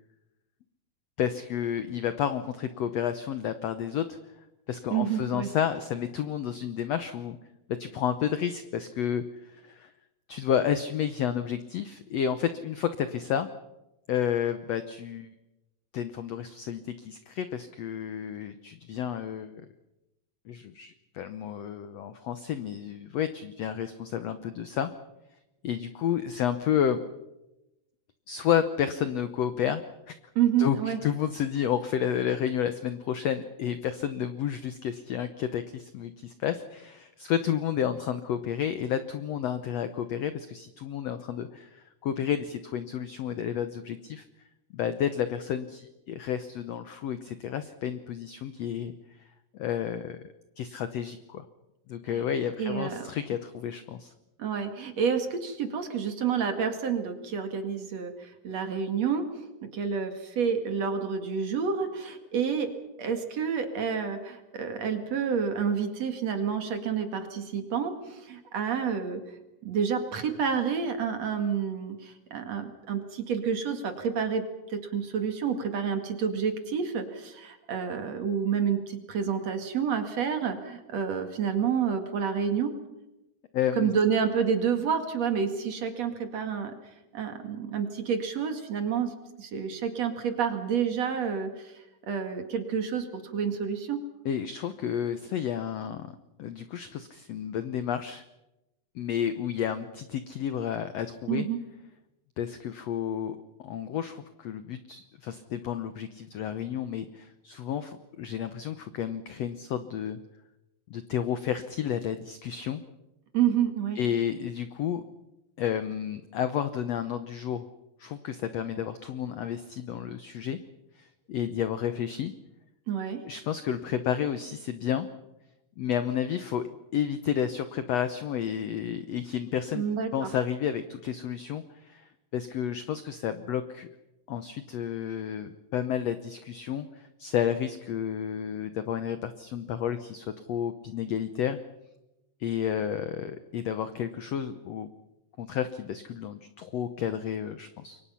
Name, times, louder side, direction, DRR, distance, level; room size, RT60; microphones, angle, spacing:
voice 1, 1.2-4.2 4.7-7.4 7.8-9.9 10.3-13.5 14.1-15.3 15.9-19.5 20.5-24.9 25.6-27.0 28.3-29.8 30.1-30.2 30.6-44.2 44.7-48.9 49.5-50.2 50.6-51.4 51.9-54.1 83.5-83.9 94.2-98.2 98.9-101.5 102.4-110.2 110.9-112.8 114.0-115.0 115.6-117.6 118.0-120.6 121.0-122.3 123.2-125.1 125.8-129.8 130.1-132.0 132.3-133.9 134.3-141.6 142.4-144.9 145.4-148.0, left 9 dB, 75° left, 11 dB, 1.5 m, -31 dB
voice 2, 4.9-5.5 30.4-31.0 52.1-52.2 52.6-53.1 54.4-59.3 59.7-62.7 63.0-69.2 69.6-74.4 74.7-82.7 83.8-86.8 87.1-91.7 92.1-94.0 101.3-101.6 113.3-114.0 122.9-123.2 129.7-130.3, right 7 dB, 50° right, 6 dB, 3.0 m, -29 dB
28.0 x 23.5 x 5.7 m, 0.96 s
omnidirectional pair, 4.1 m